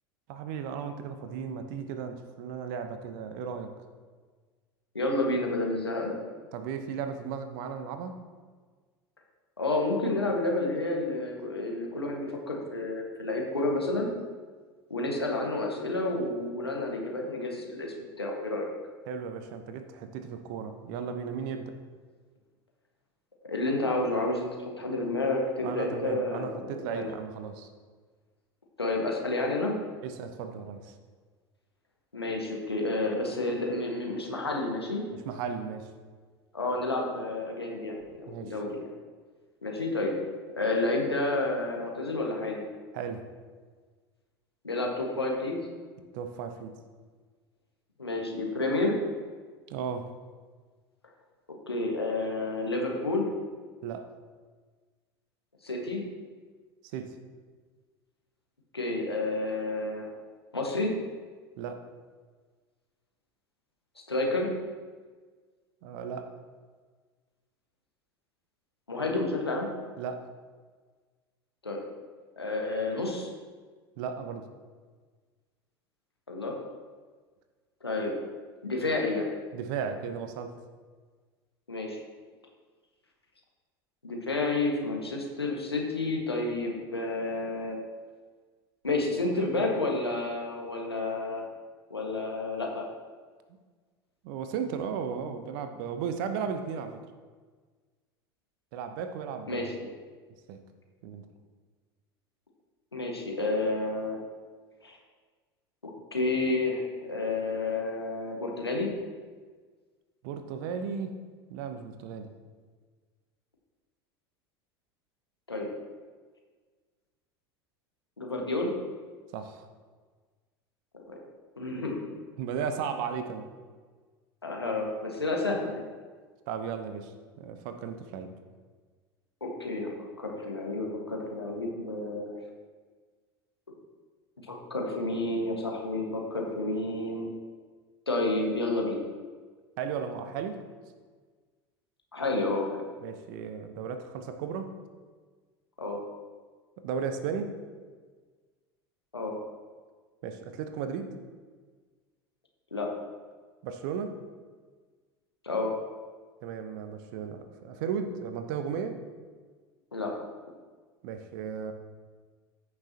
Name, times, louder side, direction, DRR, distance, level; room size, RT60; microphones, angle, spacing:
voice 1, 0.3-3.8 6.5-8.2 19.1-21.8 25.6-27.7 30.0-30.9 35.2-35.9 38.3-38.5 42.9-43.2 46.1-46.8 49.7-50.1 53.8-54.0 56.9-57.2 61.6-61.8 65.8-66.3 70.0-70.2 74.0-74.5 79.5-80.5 94.2-97.0 98.7-99.7 100.5-100.6 101.0-101.3 110.2-112.3 119.3-119.7 122.4-123.5 126.5-127.1 127.4-128.3 139.8-140.6 143.0-144.8 146.8-147.5 150.2-151.2 153.6-154.1 156.4-159.0 161.0-161.7, right 6 dB, 55° right, 8 dB, 0.9 m, -35 dB
voice 2, 4.9-6.2 9.6-14.1 14.9-18.7 23.4-27.1 28.8-29.8 32.1-35.0 36.5-38.9 39.6-40.1 40.6-42.6 44.6-45.6 48.0-49.0 51.7-53.3 55.6-56.0 58.7-60.1 60.5-60.9 64.1-64.5 68.9-69.7 71.6-71.8 72.4-73.3 76.3-76.5 77.8-78.1 78.6-79.3 81.7-82.0 84.0-87.8 88.8-91.5 91.9-92.9 99.5-99.7 102.9-104.2 104.8-105.0 105.8-108.9 115.5-115.7 118.2-118.7 121.1-121.2 121.6-122.0 124.4-125.8 129.4-129.9 130.2-132.4 134.5-137.3 138.1-139.0 142.1-142.8 145.8-146.0 149.1-149.4 152.7-152.9 155.4-155.7 159.9-160.1, left 2 dB, 85° left, 0 dB, 1.6 m, -30 dB
14.5 x 6.3 x 2.9 m, 1.5 s
figure-of-eight pair, 75°, 13 cm